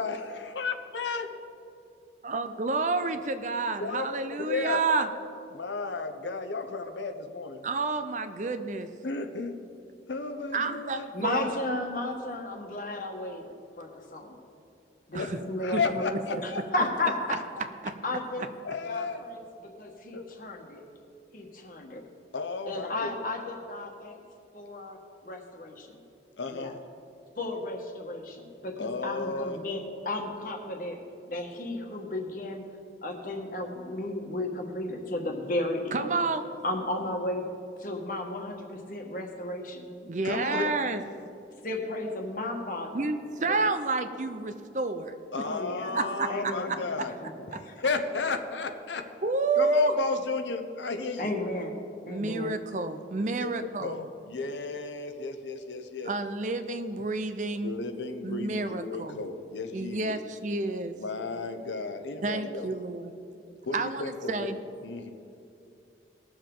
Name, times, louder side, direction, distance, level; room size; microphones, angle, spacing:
voice 1, 0.0-1.3 3.8-4.8 5.5-7.6 9.0-9.5 10.1-11.1 15.2-15.3 15.6-16.6 18.6-19.2 20.1-20.2 22.3-23.1 26.4-26.8 28.8-29.6 40.2-40.8 45.3-47.1 47.8-49.0 49.6-51.3 53.4-56.1 57.6-60.2 61.0-62.7 63.6-64.5 64.8-65.1, left 4 dB, 80° left, 0.8 m, -33 dB
voice 2, 2.2-5.1 7.6-8.9 10.5-11.5 15.1-15.4 15.7-15.8 16.3-16.4 17.8-17.9 35.9-36.5 40.0-41.0 42.9-45.1 45.9-46.3 47.5-47.6 49.2-49.9 52.1-54.1 56.0-57.7 58.2-59.2 59.7-60.9 62.2-63.1 63.7-64.6, right 3 dB, 40° right, 0.6 m, -29 dB
voice 3, 11.1-14.4 15.1-17.4 18.0-18.5 18.8-20.8 21.3-22.0 22.7-24.2 24.5-25.0 25.2-26.0 26.5-26.8 27.4-31.0 31.3-32.6 33.0-36.1 36.6-37.4 37.8-39.9 41.6-43.1 43.4-43.6 45.4-45.9 46.3-47.3 47.7-47.8 51.2-51.7 52.1-52.5, left 2 dB, 45° left, 1.4 m, -34 dB
19.5 x 7.1 x 3.8 m
head